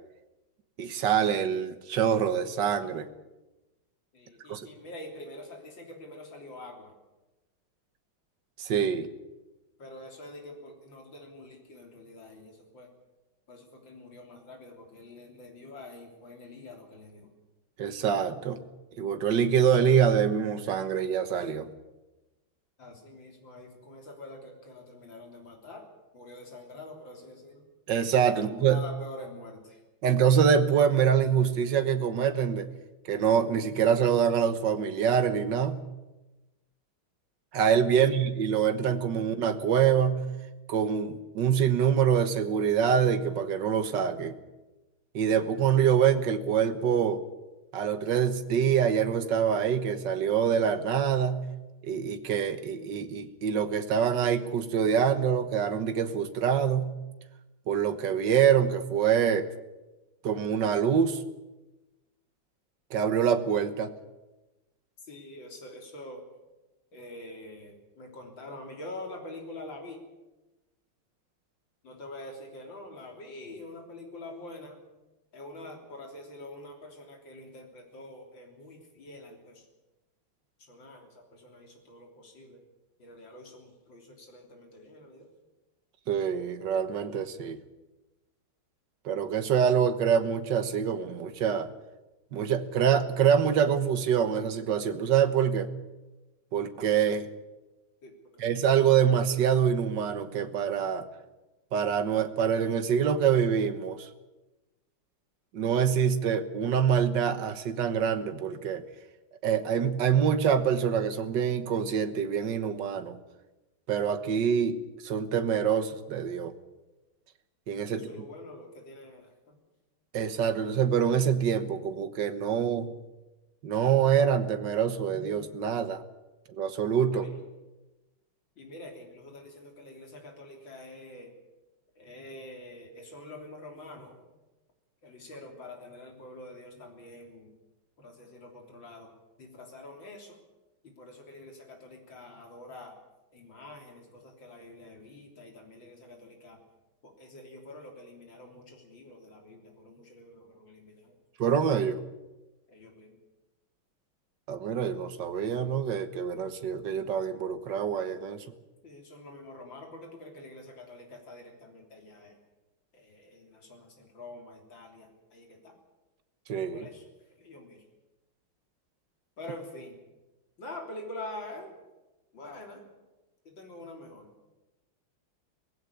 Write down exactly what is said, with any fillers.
y sale el chorro de sangre. Entonces, Y, y, y mira, y primero sa- dicen que primero salió agua, sí, pero eso es de que por- nosotros tenemos un líquido en realidad y eso fue, por eso fue que él murió más rápido, porque él le, le dio ahí, fue en el hígado que le dio. exacto. Y botó el líquido del hígado y mismo sangre y ya salió. Así mismo, ahí con esa fue la que, que lo terminaron de matar, murió desangrado, por así decirlo. Exacto. Una de Entonces, las peores muertes. entonces después mira la injusticia que cometen de que no, ni siquiera se lo dan a los familiares ni nada. A él viene y lo entran como en una cueva con un sinnúmero de seguridad de que para que no lo saquen. Y después cuando ellos ven que el cuerpo a los tres días ya no estaba ahí, que salió de la nada y, y que y, y, y los que estaban ahí custodiándolo quedaron de que frustrados por lo que vieron, que fue como una luz que abrió la puerta. Sí, eso, eso eh, me contaron a mí. Yo la película la vi, no te voy a decir que no, la vi, es una película buena. Es una, por así decirlo, una persona que lo interpretó eh, muy fiel al personaje. Esa persona hizo todo lo posible y en realidad lo hizo, lo hizo excelentemente bien en realidad. Sí, realmente sí. Pero que eso es algo que crea mucha, así como mucha, mucha, crea, crea mucha confusión esa situación. ¿Tú sabes por qué? Porque Sí, porque es algo demasiado inhumano que para, para, nue- para en el siglo que vivimos no existe una maldad así tan grande porque eh, hay, hay muchas personas que son bien inconscientes y bien inhumanos, pero aquí son temerosos de Dios. Y en ese eso es lo tiempo, bueno lo que tiene. exacto, entonces, pero en ese tiempo como que no, no eran temerosos de Dios, nada, en lo No, y, absoluto. y mira, que incluso están diciendo que la Iglesia Católica es, eh, son los mismos romanos que lo hicieron para tener al pueblo de Dios también, por así decirlo, controlado. Disfrazaron eso y por eso que la Iglesia Católica adora imágenes, cosas que la Biblia evita y también la Iglesia Católica, po- ese- ellos fueron los que eliminaron muchos libros de la Biblia, fueron muchos libros que fueron eliminados, Fueron ellos. ellos mismos. Ah, mira, yo no sabía, ¿no? Que, que hubieran sido, que ellos estaban involucrados ahí en eso. Sí, son los mismos romanos, ¿por qué tú crees que la Iglesia Católica está directamente allá en, eh, en las zonas en Roma, Italia, ahí que está? Por Sí. eso, ellos mismos. Pero en fin, nada, película, eh, buena. Yo tengo una mejor.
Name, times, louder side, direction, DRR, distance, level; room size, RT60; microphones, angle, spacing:
voice 1, 0.8-3.1 4.5-4.7 8.6-9.1 17.8-18.6 19.0-21.7 27.9-28.8 30.0-32.7 33.1-35.8 37.5-40.3 40.7-44.4 45.1-47.2 47.7-51.5 51.8-56.9 57.7-59.5 60.2-61.2 62.9-63.9 86.1-87.6 89.1-91.7 92.3-95.7 96.5-97.3 98.4-101.1 101.7-104.1 105.5-108.8 109.4-113.2 113.9-114.8 115.0-116.5 117.7-118.1 120.1-123.0 123.6-126.0 126.5-127.2 151.4-152.0 154.5-158.5 166.5-166.9, right 8 dB, 60° right, 11 dB, 1.8 m, -25 dB
voice 2, 4.1-6.9 9.8-12.9 13.5-17.3 22.8-25.9 26.1-27.7 28.3-29.8 38.0-38.2 65.0-66.2 66.9-70.0 71.8-74.8 75.3-79.7 80.6-82.6 83.0-85.3 98.0-98.4 117.9-119.5 127.1-127.4 128.6-131.3 132.0-134.2 135.0-137.5 138.0-139.1 139.4-140.4 140.8-143.0 143.3-146.6 147.0-151.2 152.7-153.2 158.8-162.4 162.9-165.8 166.7-167.1 167.4-167.8 169.4-170.0 170.6-171.7 172.3-172.8 173.4-174.3, left 1 dB, 65° left, 3 dB, 4.2 m, -46 dB
19.0 x 16.0 x 9.9 m, 1.1 s
omnidirectional pair, 2.3 m